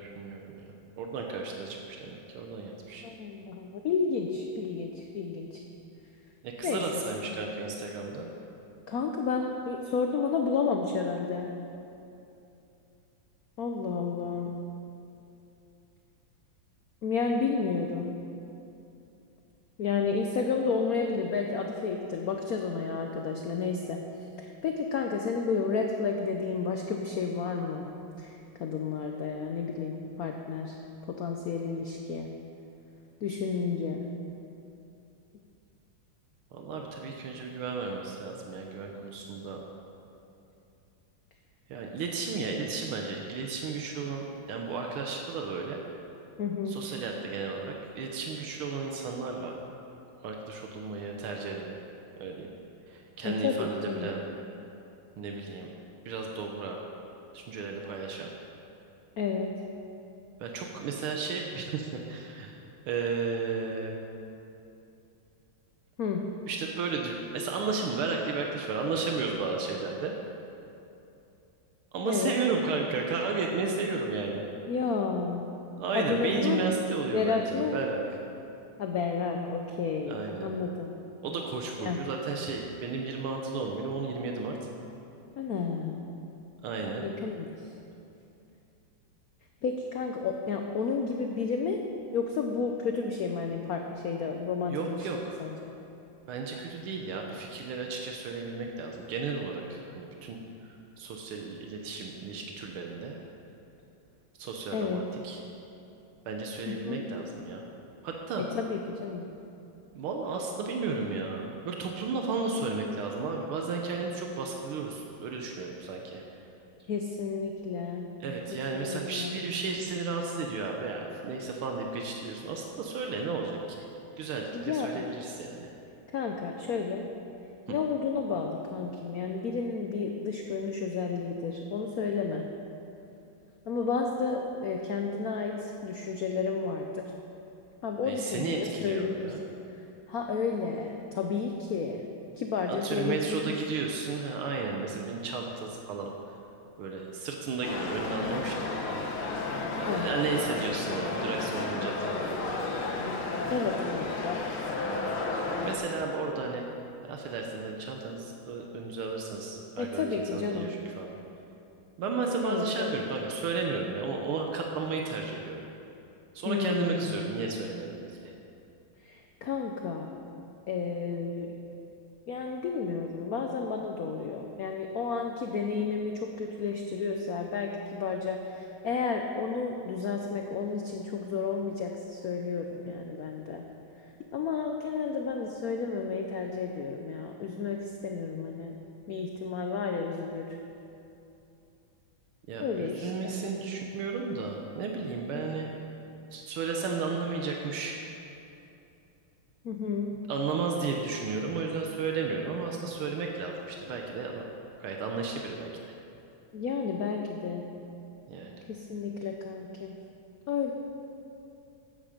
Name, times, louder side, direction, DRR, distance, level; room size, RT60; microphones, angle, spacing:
voice 1, 0.0-3.1 6.4-8.3 36.5-39.6 41.7-45.8 46.7-49.5 50.2-51.7 52.2-52.5 52.9-54.2 55.2-55.7 56.0-56.8 57.3-58.3 60.4-62.5 62.9-64.0 66.5-70.1 71.9-74.4 75.8-78.0 80.1-80.6 81.2-84.7 86.6-87.1 94.7-95.4 96.3-100.4 100.6-103.2 104.4-105.4 106.3-107.6 108.0-108.5 109.9-116.2 118.2-123.8 124.2-125.7 138.0-139.4 142.7-146.1 146.8-148.7 149.8-152.6 155.6-156.6 157.0-160.0 160.3-161.2 162.0-165.6 166.3-168.3 192.5-195.7 196.3-198.0 200.3-204.4 204.8-205.7 208.3-208.5, right 4 dB, 85° right, 1 dB, 1.8 m, -33 dB
voice 2, 3.0-5.6 6.6-7.0 8.9-11.6 13.6-14.6 17.0-18.1 19.8-24.0 24.4-27.9 28.2-28.3 28.6-30.8 31.1-32.3 33.2-34.1 46.4-46.8 53.2-54.1 59.2-59.6 66.0-66.3 72.0-72.4 74.7-75.5 75.9-76.6 77.1-77.8 78.8-81.0 81.8-82.0 85.4-86.0 87.0-87.5 89.6-91.8 92.1-95.0 95.4-95.8 104.7-105.1 106.7-107.2 108.4-109.3 116.9-118.0 118.5-119.5 124.5-125.0 126.1-127.1 127.7-132.4 133.7-137.0 137.8-139.3 140.1-142.0 142.4-143.6 149.9-150.1 153.5-154.4 159.8-160.7 162.4-162.9 166.4-167.2 169.0-170.1 170.7-171.7 172.3-183.6 184.3-188.8 189.1-190.5 192.6-193.3 199.6-200.3 206.5-207.6 208.7-210.0 210.5-210.7, left 5 dB, 70° left, 3 dB, 0.8 m, -31 dB
sound 1, 147.6-155.8, left 3 dB, 90° left, 2.1 m, -32 dB
13.0 x 8.9 x 5.0 m, 2.8 s
omnidirectional pair, 2.3 m